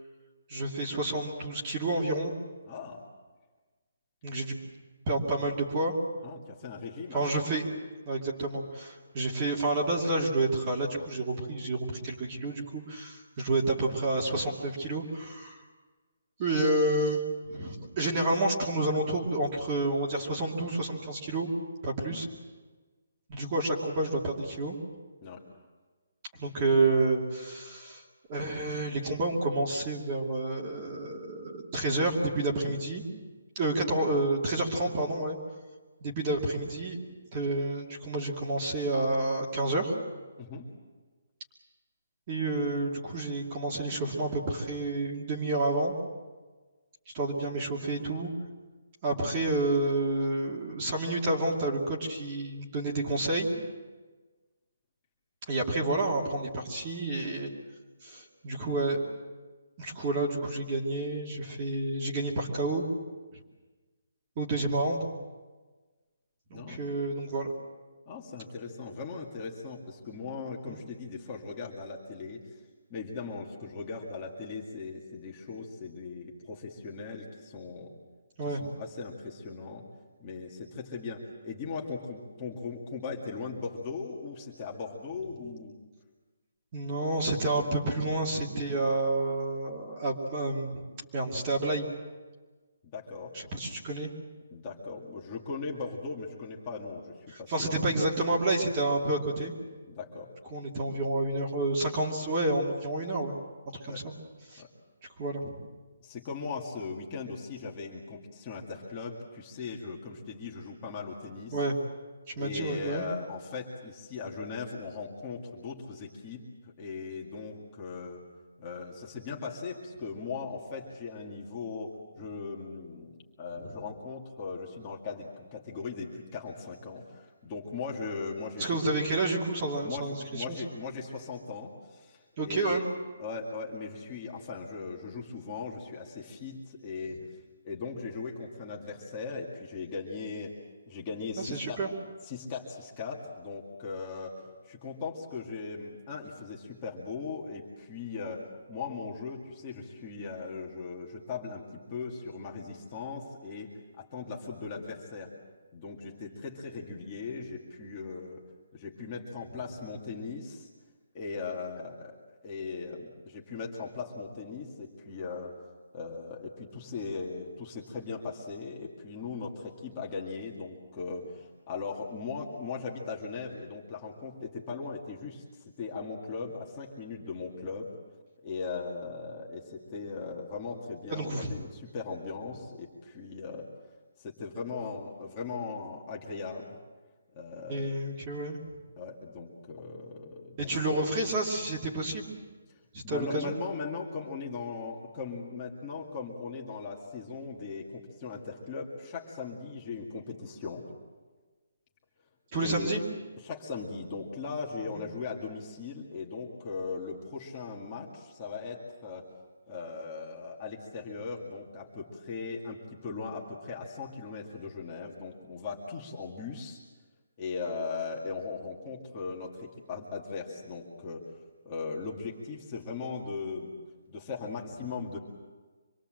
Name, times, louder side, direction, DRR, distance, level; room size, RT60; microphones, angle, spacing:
voice 1, 0.5-2.3 4.2-4.5 5.1-5.9 7.1-7.7 8.0-15.6 16.4-17.2 17.5-21.5 21.8-22.3 23.3-24.8 26.4-28.0 28.3-33.0 33.6-35.4 36.0-37.0 37.3-39.9 42.3-46.0 47.1-48.3 49.0-53.5 55.5-57.5 58.0-59.1 59.8-62.8 63.3-63.4 64.4-65.1 66.5-67.5 70.7-70.8 78.4-78.7 86.7-90.8 91.1-91.9 93.5-94.1 97.5-99.5 100.5-103.4 103.8-104.1 104.5-104.6 105.2-105.6 111.5-111.8 112.3-113.1 123.6-123.7 128.6-130.6 132.4-132.8 141.4-141.9 181.1-181.6 187.7-188.6 190.6-192.3 192.9-193.5 202.5-203.0 204.9-205.0, right 2 dB, 20° right, -1 dB, 2.6 m, -29 dB
voice 2, 2.6-3.0 6.2-7.4 25.2-25.4 40.4-40.7 66.5-66.8 68.1-72.4 72.9-77.9 78.5-79.8 80.2-85.8 92.8-93.4 94.5-97.9 99.9-100.3 103.9-104.0 104.6-104.7 106.0-111.6 112.4-118.2 118.6-128.9 129.8-132.8 133.2-137.2 137.6-140.5 140.9-141.8 142.2-155.3 155.7-158.4 158.7-160.7 161.1-162.2 162.4-165.5 165.9-175.4 175.8-177.9 178.4-183.7 184.2-186.7 187.3-188.0 189.0-190.7 193.0-200.9 202.6-202.9 203.4-209.2 209.7-216.8 217.4-221.2 221.6-223.7 224.1-225.2, left 4 dB, 15° left, -2 dB, 2.2 m, -38 dB
25.5 x 22.0 x 7.7 m, 1.3 s
hypercardioid pair, 175°, 0 cm